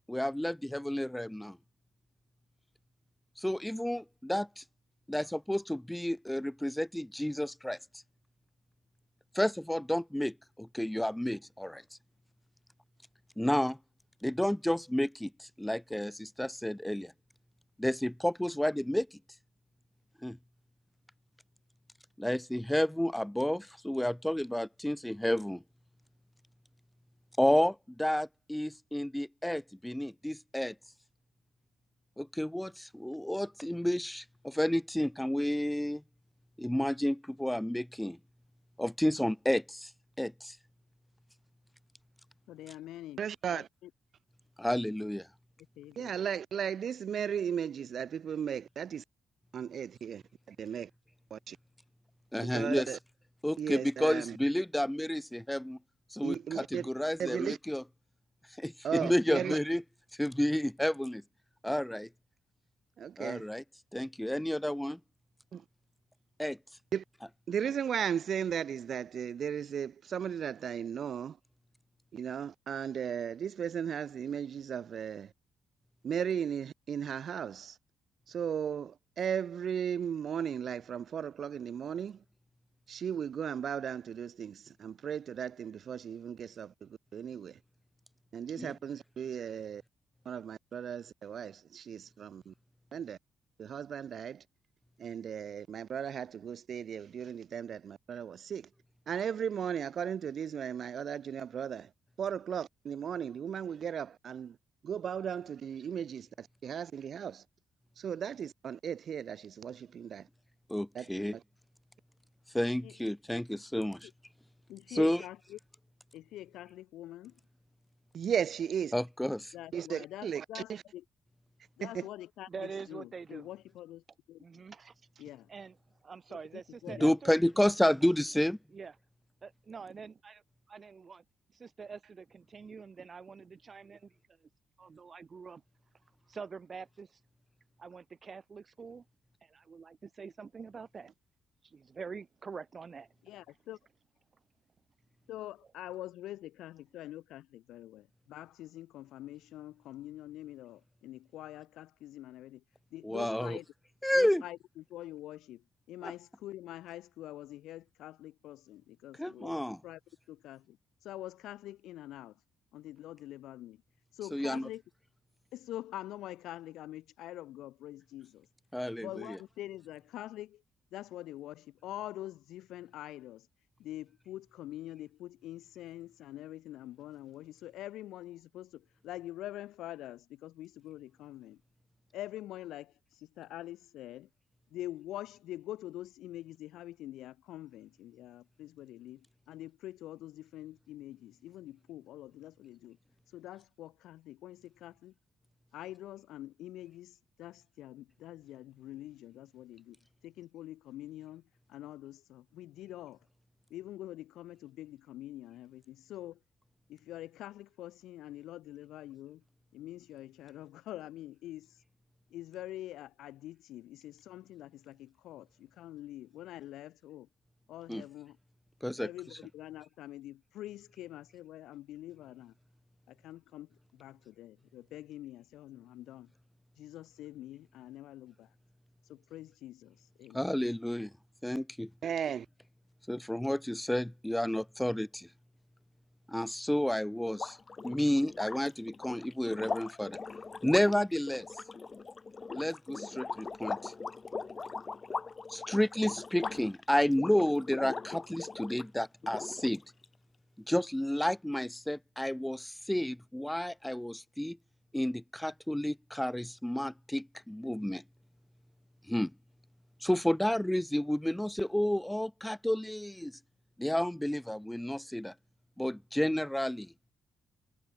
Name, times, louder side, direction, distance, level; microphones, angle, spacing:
voice 1, 0.1-1.6 3.4-4.6 5.1-7.8 9.3-11.8 13.4-13.8 14.2-17.1 17.8-19.1 20.2-20.4 22.2-25.6 27.4-30.8 32.2-36.0 36.6-38.2 38.8-39.9 40.2-40.6 44.6-45.3 52.3-52.9 53.4-55.8 56.1-57.8 58.6-59.8 60.2-61.2 61.6-62.1 63.2-63.6 63.9-65.0 66.4-66.6 88.6-88.7 110.7-111.4 112.5-114.0 114.9-115.2 118.9-119.5 127.0-128.6 153.0-153.6 154.0-154.4 156.0-156.1 159.2-159.8 164.3-164.6 168.7-169.4 217.9-218.0 218.8-219.1 230.3-231.1 231.4-231.9 233.1-235.3 236.3-237.6 237.8-240.2 240.6-241.5 242.5-243.9 245.5-249.8 250.7-254.6 254.9-258.0 259.1-259.3 260.0-263.3 263.8-265.3 265.8-266.9, left 1 dB, 5° left, 0.5 m, -31 dB
voice 2, 42.5-43.2 43.5-43.9 45.8-46.4 112.8-113.0 114.0-114.1 114.7-115.6 116.1-117.4 119.5-121.0 121.8-124.4 125.2-125.5 126.8-127.1 143.2-143.8 145.3-152.6 152.9-153.6 154.1-159.6 159.8-160.0 160.3-162.4 162.7-163.8 164.1-164.8 165.5-168.5 169.0-170.6 170.9-173.5 173.8-181.6 182.1-184.3 184.7-193.0 193.3-195.1 195.7-201.4 201.7-203.3 203.7-206.4 206.9-209.4 209.7-211.8 212.3-217.3 217.7-218.4 219.0-222.5 223.1-226.3 226.7-228.5 229.0-230.4, left 14 dB, 85° left, 2.6 m, -45 dB
voice 3, 43.2-43.7 46.0-49.0 49.5-50.2 50.5-50.9 51.3-51.6 52.5-53.0 53.6-54.4 56.2-56.9 57.2-57.6 58.8-59.6 63.0-63.5 65.5-65.6 66.9-67.0 67.5-71.4 72.1-75.3 76.0-77.8 78.3-82.2 82.9-87.6 88.3-89.8 90.3-92.5 92.9-93.2 93.6-94.4 95.0-98.7 99.1-101.9 102.2-104.6 104.8-107.4 108.0-110.3 110.9-111.1 118.1-118.9 119.7-120.8 121.8-122.0 232.0-232.5, right 8 dB, 55° right, 0.5 m, -36 dB
voice 4, 122.5-123.5 124.4-125.0 125.5-125.8 126.0-127.7 128.0-128.1 128.7-129.0 129.4-131.2 131.5-134.5 134.8-135.6 136.3-137.2 137.8-139.0 139.4-141.1 141.6-143.1, right 5 dB, 40° right, 4.5 m, -46 dB
sound 1, 237.3-248.9 249.2-250.0, left 4 dB, 30° left, 2.7 m, -40 dB
cardioid pair, 90°, 0 cm